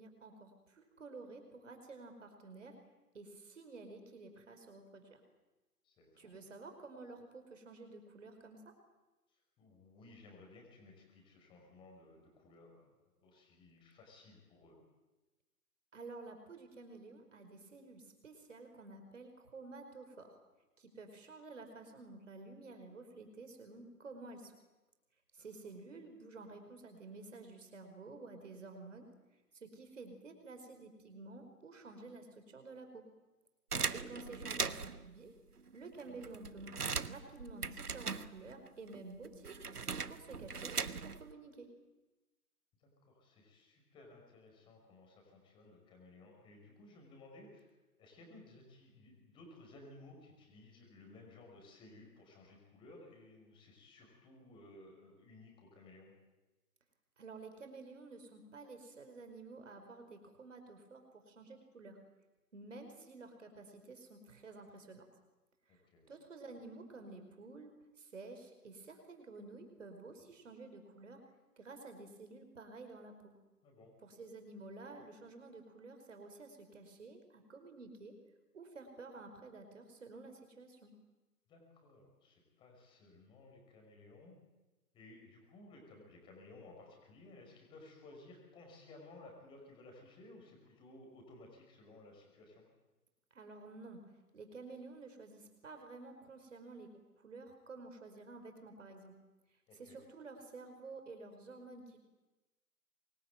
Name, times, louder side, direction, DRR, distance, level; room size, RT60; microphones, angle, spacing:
voice 1, 0.0-2.7 3.1-5.2 6.2-8.7 15.9-20.4 20.8-24.5 25.3-29.1 29.5-33.0 33.9-35.3 35.7-39.6 40.1-41.7 57.2-62.0 62.5-65.1 65.7-65.8 66.1-67.7 68.0-71.2 71.6-73.3 74.0-78.1 78.5-80.9 93.3-94.0 94.3-99.1 99.8-102.0, right 3 dB, 50° right, 6 dB, 5.1 m, -51 dB
voice 2, 5.8-6.4 9.3-12.9 13.2-14.8 34.3-34.6 42.8-47.7 48.0-56.1 65.7-66.0 73.6-73.9 81.5-84.4 84.9-92.7 99.7-100.0, left 2 dB, 10° left, 1 dB, 5.4 m, -58 dB
locking door, 33.7-35.1 35.7-35.8 36.0-38.7 38.9-41.3, right 5 dB, 70° right, 1.3 m, -39 dB
25.0 x 22.0 x 9.2 m, 1.1 s
figure-of-eight pair, 145°, 48 cm